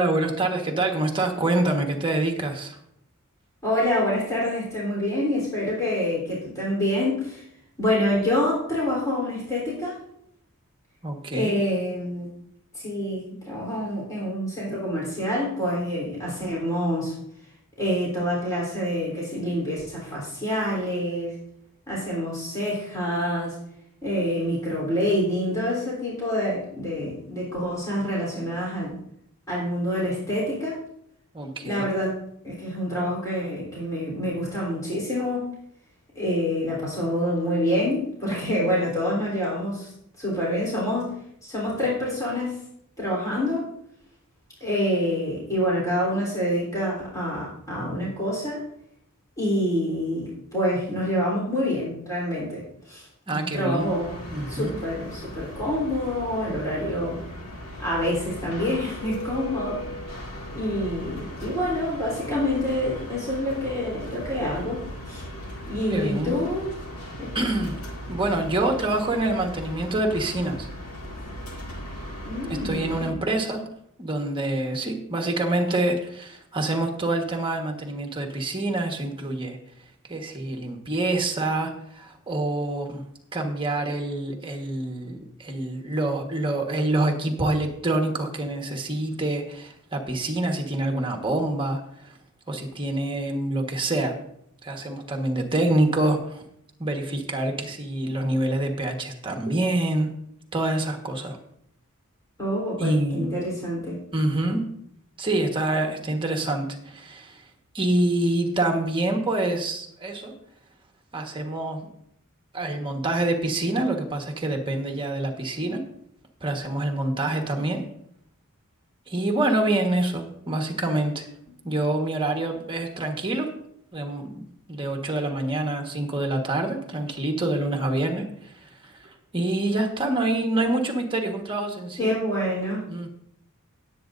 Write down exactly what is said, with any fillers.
Hola, buenas tardes, ¿qué tal? ¿Cómo estás? Cuéntame, ¿qué te dedicas? Hola, buenas tardes, estoy muy bien y espero que, que tú también. Bueno, yo trabajo en estética, Ok, eh, sí, trabajo en, en un centro comercial, pues eh, hacemos eh, toda clase de que si limpiezas faciales, hacemos cejas, eh, microblading, todo ese tipo de, de- de cosas relacionadas al, al mundo de la estética. La ok. verdad es que es un trabajo que, que me, me gusta muchísimo. Eh, la pasó muy bien porque, bueno, todos nos llevamos súper bien. Somos, somos tres personas trabajando eh, y, bueno, cada una se dedica a, a una cosa y pues nos llevamos muy bien, realmente. Ah, Un qué bien. trabajo Ujú. súper, súper cómodo, el horario a veces también es cómodo. Y, y bueno, básicamente eso es lo que, lo que hago. Qué ¿Y bien. tú? Bueno, yo trabajo en el mantenimiento de piscinas. Estoy en una Mm, empresa donde sí, básicamente hacemos todo el tema del mantenimiento de piscinas. Eso incluye que si limpieza o cambiar el, el- el- lo- lo- el- los equipos electrónicos que necesite la piscina, si tiene alguna bomba o si tiene lo que sea. O sea, hacemos también de técnicos, verificar que si los niveles de pH están bien, todas esas cosas. oh, pues qué Y interesante. ujú, sí, está, está interesante. Y también, pues, eso, hacemos el montaje de piscina, lo que pasa es que depende ya de la piscina, pero hacemos el montaje también. Y bueno, bien, eso, básicamente. Yo, mi horario es tranquilo, de, de ocho de la mañana a cinco de la tarde, tranquilito, de lunes a viernes. Y ya está, no hay, no hay mucho misterio, es un trabajo Qué sencillo. bueno. Mm.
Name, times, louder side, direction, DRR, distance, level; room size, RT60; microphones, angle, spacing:
voice 1, 0.0-2.8 11.0-11.5 31.3-31.8 53.3-53.9 54.3-54.8 65.9-66.4 67.3-67.8 68.1-70.7 72.5-73.6 74.0-79.6 80.1-83.0 83.3-92.1 92.5-94.1 94.6-96.4 96.8-100.1 100.5-101.4 102.8-103.4 104.1-104.7 105.2-107.4 107.7-110.3 111.1-111.9 112.5-115.8 116.4-117.8 119.1-121.3 121.6-123.5 123.9-132.2 132.9-133.1, right 2 dB, 25° right, 3 dB, 1.5 m, -26 dB
voice 2, 3.6-7.5 7.8-10.0 11.3-12.3 12.7-17.1 17.8-21.3 21.9-23.6 24.0-28.9 29.5-30.8 31.6-32.2 32.4-35.5 36.2-39.9 40.2-41.1 41.4-42.6 43.0-43.6 44.6-48.6 49.4-54.2 54.5-57.2 57.8-59.8 60.5-64.8 65.1-65.2 65.7-66.8 67.2-67.3 72.3-73.2 102.4-104.0 132.0-132.8, left 1 dB, 15° left, -6 dB, 3.7 m, -27 dB
sound 1, 53.8-73.1, equal, 85° left, 2.3 m, -38 dB
18.0 x 8.4 x 2.7 m, 0.72 s
head